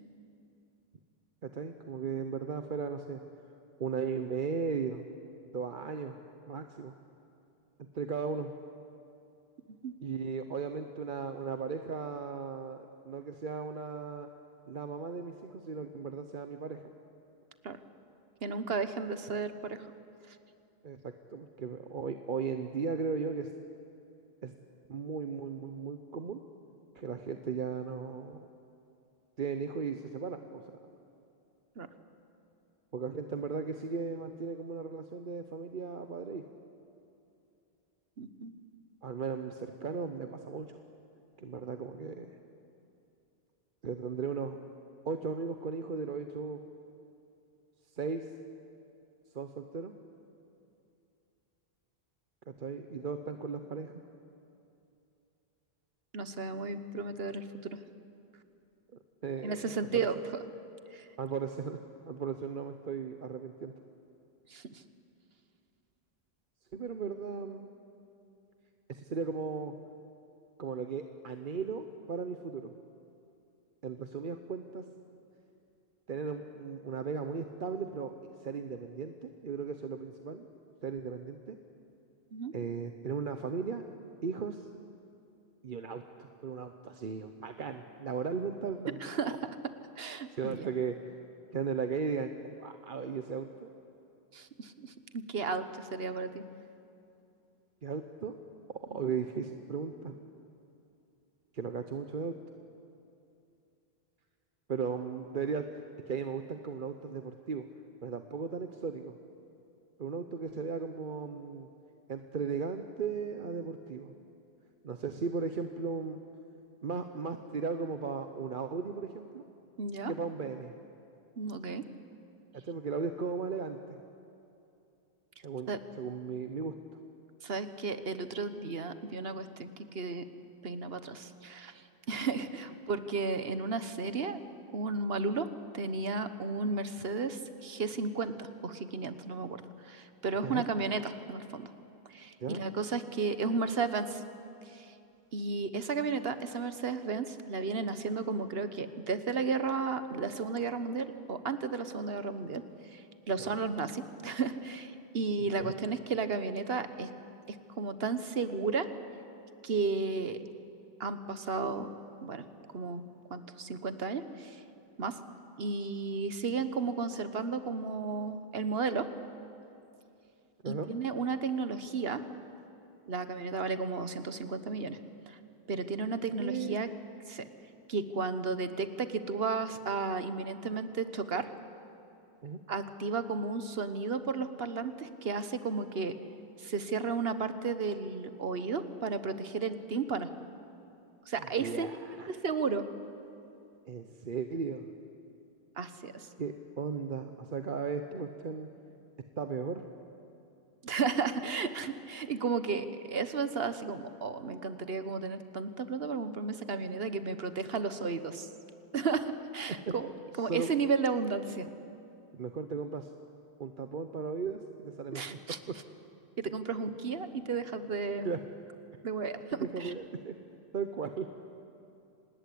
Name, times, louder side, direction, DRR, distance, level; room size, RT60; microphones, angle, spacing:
voice 1, 1.4-3.2 3.8-5.1 5.5-6.2 6.5-6.9 7.9-8.5 10.0-14.3 14.7-16.9 20.8-23.5 24.4-24.6 24.9-26.4 26.9-28.4 29.4-30.6 32.9-36.5 39.0-40.8 41.4-42.3 43.8-44.6 45.0-46.6 47.9-48.3 49.3-49.9 52.5-54.0 59.2-60.1 61.2-61.8 62.1-63.7 66.7-67.7 68.9-69.7 70.6-72.7 73.8-74.8 76.1-80.5 80.8-81.6 82.5-83.8 84.2-84.7 85.6-89.4 90.3-91.1 91.5-93.7 97.8-98.4 98.9-100.1 101.5-102.4 104.7-107.7 108.0-109.1 110.0-111.7 112.1-114.1 114.8-116.2 116.8-119.4 120.1-120.7 122.5-124.0 125.4-126.7 140.4-140.6 142.4-142.6 153.4-153.6 155.6-155.7 170.6-170.9 176.4-176.8 182.4-182.6 191.6-192.3 193.9-194.9 196.4-198.7 199.4-199.8 209.9-210.0 210.5-210.7 212.3-213.1 213.6-215.4 218.2-218.4 219.6-220.3 220.7-221.3, right 5 dB, 55° right, 7 dB, 1.0 m, -36 dB
voice 2, 18.4-19.9 31.8-31.9 38.2-38.5 56.1-57.8 59.4-60.2 60.9-61.1 64.5-64.7 82.3-82.5 89.0-89.3 90.0-90.7 94.3-96.4 119.8-120.1 121.4-121.8 125.7-125.8 127.4-130.2 130.6-131.8 132.1-134.4 134.7-135.5 135.7-139.6 139.8-141.7 142.1-144.2 144.7-144.9 145.3-152.6 152.9-157.1 157.5-158.9 159.6-160.4 161.0-161.9 162.2-162.4 162.7-163.0 163.3-164.6 165.0-165.2 165.6-169.1 170.7-172.2 173.1-175.0 175.3-175.4 175.7-176.9 177.3-177.4 177.9-181.5 182.7-186.1 186.6-190.3 191.3-191.9 192.3-192.8 195.8-196.3 200.8-208.5 208.9-210.1 210.4-211.7 215.1-215.6 216.4-218.3 219.0-219.9, right 4 dB, 70° right, 11 dB, 1.3 m, -33 dB
26.0 x 20.0 x 8.5 m, 2.7 s
omnidirectional pair, 1.0 m